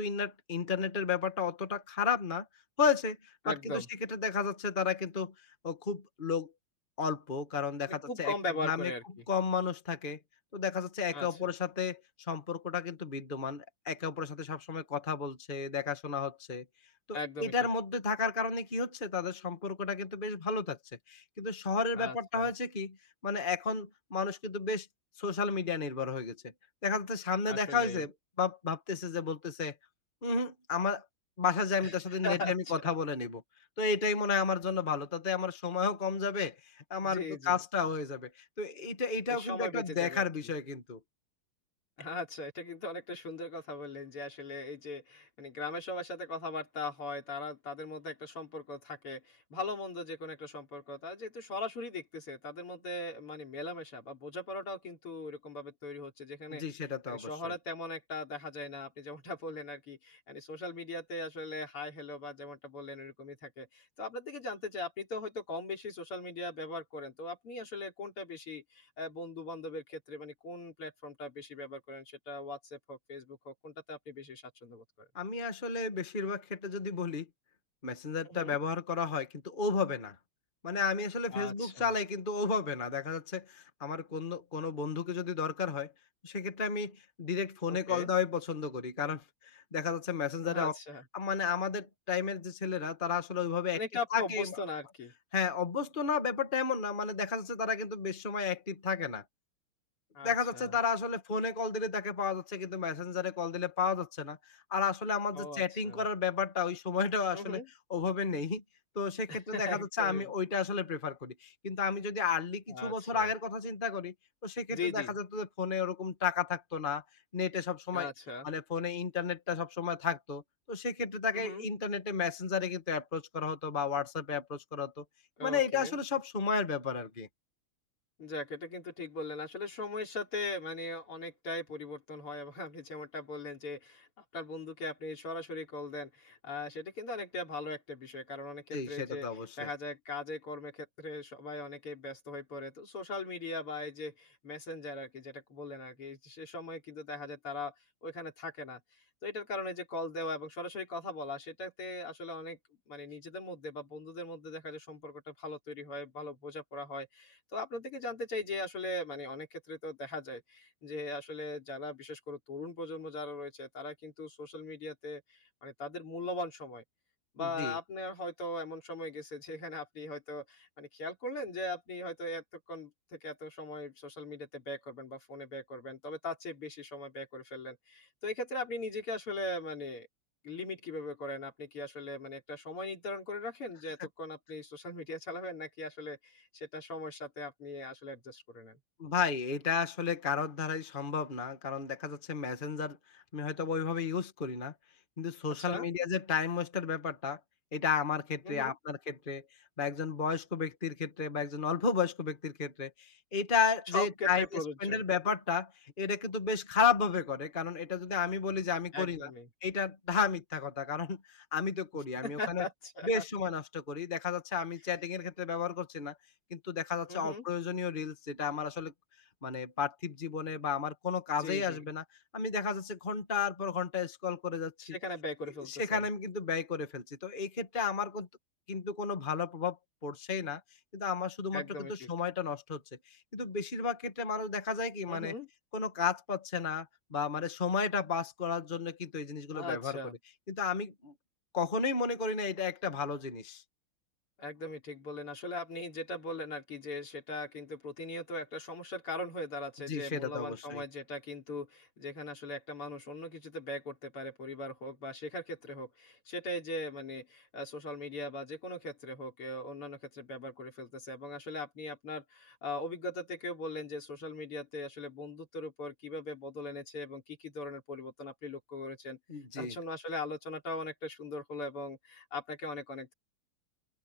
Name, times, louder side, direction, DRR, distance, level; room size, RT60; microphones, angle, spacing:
voice 1, 0.0-2.5 2.8-3.2 3.4-5.3 5.6-6.5 7.0-8.3 8.6-8.9 9.3-10.2 10.5-12.0 12.3-16.6 17.1-20.8 21.1-23.0 23.2-24.9 25.2-26.5 26.8-28.1 28.4-29.7 30.2-31.0 31.4-33.4 33.8-36.5 36.9-38.3 38.6-41.0 56.5-57.5 75.1-77.3 77.8-80.1 80.6-85.9 86.2-90.8 91.1-93.8 94.1-94.5 95.3-99.2 100.2-104.4 104.7-107.6 107.9-108.6 108.9-114.1 114.4-117.0 117.3-118.1 118.4-120.4 120.7-125.0 125.4-127.3 138.7-139.7 167.4-167.8 189.0-194.7 195.2-197.4 197.7-199.4 199.8-204.4 204.8-205.7 206.0-209.3 209.6-211.2 211.5-212.6 213.0-216.1 216.5-218.9 219.4-222.0 222.3-224.7 225.7-228.3 228.7-229.8 230.0-230.6 230.9-231.6 231.9-232.8 233.3-235.3 235.7-240.0 240.5-241.1 241.5-243.6 249.9-250.8 269.3-269.7, left 5 dB, 25° left, 1.7 m, -32 dB
voice 2, 3.4-3.9 7.9-9.0 11.1-11.4 17.1-17.5 21.9-22.5 27.5-28.0 31.8-31.9 32.2-32.5 37.0-37.6 39.3-40.2 42.0-56.6 57.1-74.8 78.3-78.6 81.3-81.9 87.7-88.1 90.4-91.0 93.7-95.1 100.1-100.7 105.4-106.0 107.3-107.7 109.3-110.3 112.7-113.3 114.7-115.1 117.9-118.5 121.3-121.7 125.4-126.0 128.2-147.7 148.0-148.8 149.2-152.6 152.9-166.8 167.3-180.1 180.4-188.8 195.6-195.9 198.4-198.8 203.9-205.0 208.9-209.5 212.2-213.2 217.1-217.5 221.4-221.8 224.8-226.1 231.5-232.1 235.1-235.5 239.5-240.1 244.4-269.2 269.6-273.1, left 2 dB, 85° left, 5.1 m, -40 dB
open air
omnidirectional pair, 2.4 m